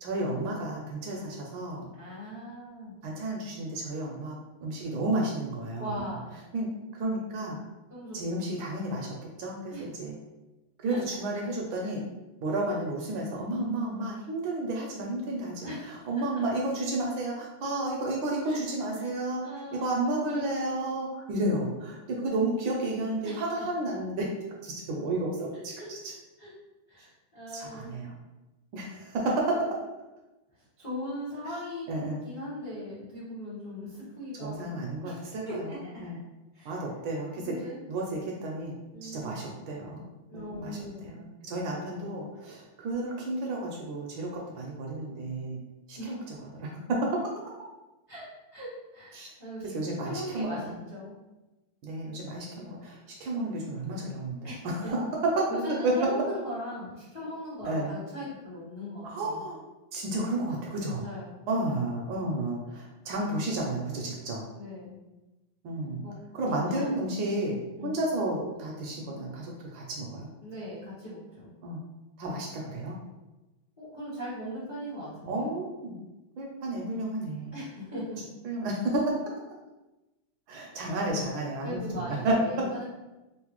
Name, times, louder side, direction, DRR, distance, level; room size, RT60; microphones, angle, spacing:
voice 1, 0.0-1.9 3.0-6.0 6.5-7.6 8.1-10.2 10.8-12.0 12.4-19.4 19.7-24.2 24.6-26.1 27.5-28.1 28.7-29.8 31.9-32.2 34.4-36.2 36.6-37.5 37.9-38.7 39.0-45.6 45.9-46.2 46.6-46.7 49.1-49.3 49.6-50.8 51.8-55.3 55.8-55.9 57.6-57.9 59.0-59.6 59.9-61.1 61.5-64.5 65.6-66.0 66.3-67.6 67.8-70.3 71.6-71.8 72.2-73.0 75.3-76.0 76.4-77.6 78.4-79.0 80.5-82.4, right 2 dB, 75° right, -1 dB, 1.2 m, -32 dB
voice 2, 2.0-3.0 5.8-6.2 7.9-8.2 9.7-9.8 10.8-11.0 11.3-11.4 15.6-15.9 16.1-16.2 18.4-18.6 19.4-19.9 20.3-20.4 23.2-23.4 25.8-26.5 26.9-28.0 30.8-34.6 35.0-36.0 36.5-36.7 37.3-37.8 38.9-39.4 40.3-41.1 46.0-46.1 48.1-48.3 48.5-49.7 50.0-51.1 54.4-54.9 55.5-59.4 61.0-61.4 64.5-65.0 66.0-66.1 66.7-66.9 67.7-68.0 70.4-71.5 73.8-75.5 77.5-78.2 81.1-82.8, left 1 dB, 50° left, -9 dB, 0.3 m, -39 dB
3.7 x 2.1 x 2.9 m, 1.0 s
omnidirectional pair, 2.4 m